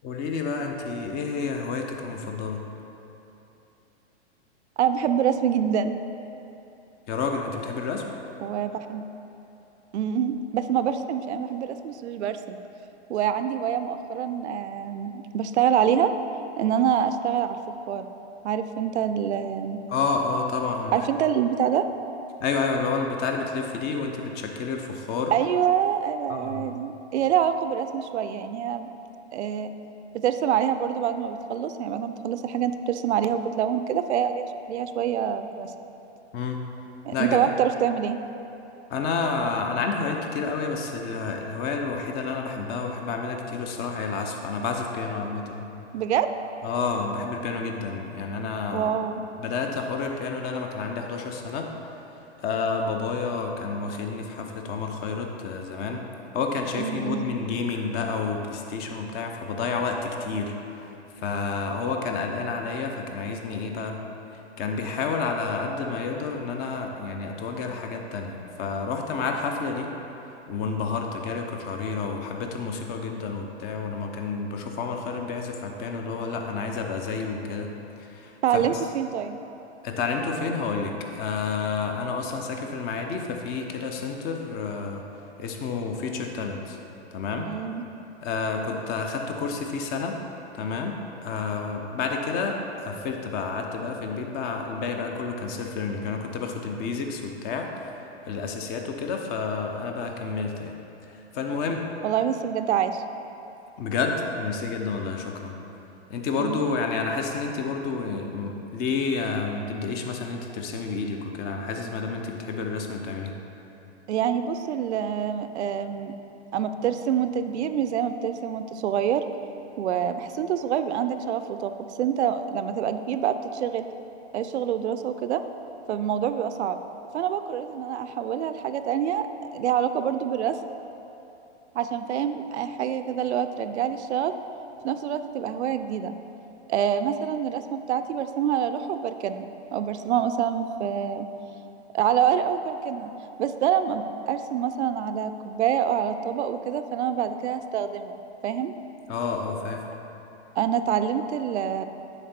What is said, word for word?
قوليلي بقى انتي ايه هي هوايتك المفضلة؟ انا بحب الرسم جدا. يا راجل انت بتحب الرسم؟ وبحب مم. بس ما برسمش، انا بحب الرسم بس مش برسم. وعندي هواية مؤخرا، آم، بشتغل عليها، ان انا اشتغل على الفخار. عارف انت ال اه اه طبعا. عارف انت البتاع ده؟ ايوه ايوه اللي هو البتاع اللي بتلف دي وانت بتشكلي الفخار. ايوه ايوه ايوه، هي اه دي هي لها علاقة بالرسم شوية، يعني هي آه، بترسم عليها برضو بعد ما بتخلص، يعني بعد ما بتخلص الحاجة انت بترسم عليها وبتلون كده، فهي ليها ليها شوية رسم. امم لا انت بقى بتعرف جا... تعمل ايه؟ انا انا عندي هوايات كتير قوي، بس ال- الهواية الوحيدة اللي انا بحبها وبحب اعملها كتير الصراحة هي العزف. انا بعزف بيانو عامة. بجد؟ اه بحب البيانو جدا. يعني انا واو. بدأت حوار البيانو ده لما كان عندي حداشر سنة. آه بابايا كان واخدني في حفلة عمر خيرت آه زمان. هو كان شايفني مدمن جيمنج بقى وبلاي ستيشن وبتاع، فبضيع وقت كتير. فهو كان قلقان عليا، فكان عايزني ايه بقى. كان بيحاول على قد ما يقدر ان انا يعني اتوجه لحاجات تانية، فروحت معاه الحفلة دي وانبهرت. جالي قشعريرة وحبيت الموسيقى جدا وبتاع، ولما كان بشوف عمر خيرت بيعزف على البيانو اللي هو لا انا عايز ابقى زيه وكده. اتعلمت فحس فين طيب؟ اتعلمته فين هقولك. آه انا اصلا ساكن في المعادي، ففي كده سنتر آه اسمه فيوتشر تالنت. تمام. امم. آه كنت اخدت كورس فيه سنة. تمام. آه بعد كده قفلت بقى، قعدت بقى في البيت بقى، الباقي بقى كله كان سيلف ليرنينج. انا كنت باخد البيزكس وبتاع الاساسيات وكده، فانا بقى كملت يعني. فالمهم. والله بس بجد عايش. بجد ميرسي جدا والله، شكرا. انت برضو امم. يعني انا حاسس ان انت برضو م- ليه آه، ما تبدايش مثلا انت ترسمي بايدك وكده؟ انا حاسس ما دام انت بتحبي الرسم بتعمليه. يعني بص ال آم، اما بترسم وانت كبير مش زي ما بترسم وانت صغير. وبحس وانت صغير بيبقى عندك شغف وطاقة، بس انت لما تبقى كبير بقى بتتشغل اي شغل ودراسة وكده، فالموضوع بيبقى صعب. فانا بقى قررت ان انا احولها لحاجة تانية ليها علاقة برضو بالرسم، عشان فاهم اي حاجة كده اللي هو ترجع لي الشغف، في نفس الوقت تبقى هواية جديدة. آه مثلا الرسمة بتاعتي برسمها على لوحة وبركنها، او برسمها مثلا في على ورقة وبركنها. بس ده لما ارسم مثلا على كوباية او على طبق وكده، فانا بعد كده هستخدمه، فاهم. اه اه فاهم. انا اتعلمت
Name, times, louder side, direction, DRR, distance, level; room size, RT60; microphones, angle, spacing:
voice 1, 0.0-2.6 7.1-8.0 19.9-21.1 22.4-25.3 26.3-26.7 36.3-36.6 37.1-37.5 38.9-45.7 46.6-48.9 49.4-51.7 52.4-56.0 56.3-64.0 64.6-69.9 70.5-77.7 78.0-78.8 79.8-85.0 85.4-86.8 87.1-87.5 88.2-90.2 90.5-97.9 98.2-100.7 101.1-101.8 103.8-105.6 106.1-113.3 149.1-149.9, left 4 dB, 30° left, 3 dB, 0.7 m, -30 dB
voice 2, 4.8-6.0 8.4-9.0 9.9-12.6 13.1-16.1 16.6-17.6 17.9-18.1 18.4-19.8 20.9-21.9 25.3-28.9 29.3-29.7 30.1-35.7 37.0-38.2 45.9-46.3 48.7-49.2 56.8-57.3 78.4-79.4 87.4-87.8 102.0-103.0 106.4-106.6 114.1-116.2 116.5-119.2 119.8-121.7 122.0-123.9 124.3-125.4 125.9-126.8 127.1-129.3 129.5-130.6 131.7-134.3 134.8-136.1 136.7-141.3 141.9-143.1 143.4-148.7 150.6-151.8, right 9 dB, 75° right, 9 dB, 0.5 m, -26 dB
9.9 x 4.0 x 4.3 m, 3.0 s
hypercardioid pair, 125°, 34 cm